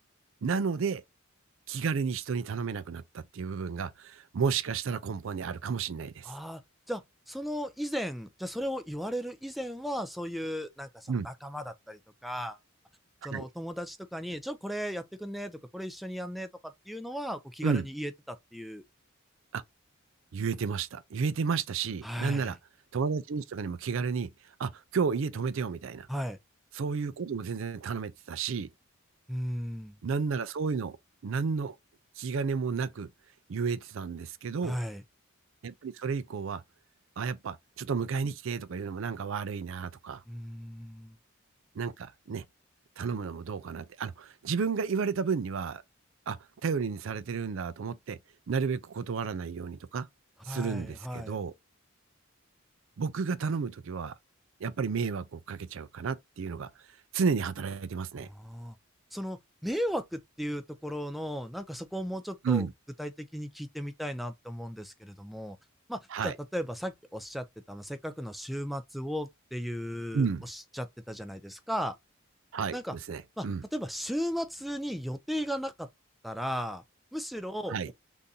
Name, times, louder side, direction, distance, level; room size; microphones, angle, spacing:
voice 1, 0.4-1.0 1.7-6.3 11.1-11.3 13.3-13.5 17.6-17.9 19.5-19.6 20.3-22.6 22.9-24.3 24.6-26.1 26.7-28.7 30.0-31.0 31.2-31.8 32.2-33.1 33.5-34.8 35.6-36.6 37.2-40.2 41.8-42.4 43.0-45.8 46.3-48.2 48.5-50.1 50.4-51.5 53.0-54.1 54.6-56.7 57.1-58.3 62.4-62.7 66.1-66.4 70.1-70.4 72.5-72.8 73.1-73.6 77.7-77.9, right 5 dB, 65° right, 0.4 m, -32 dB
voice 2, 6.2-6.6 6.9-12.6 13.2-18.8 22.0-22.5 26.1-26.4 29.3-30.0 34.6-35.0 40.3-41.2 50.5-51.4 58.1-58.8 59.1-62.7 63.0-65.6 65.9-72.0 72.7-72.9 73.4-73.5 73.7-75.9 76.2-76.8 77.1-77.8, equal, ahead, 0.4 m, -36 dB
3.6 x 2.6 x 2.7 m
head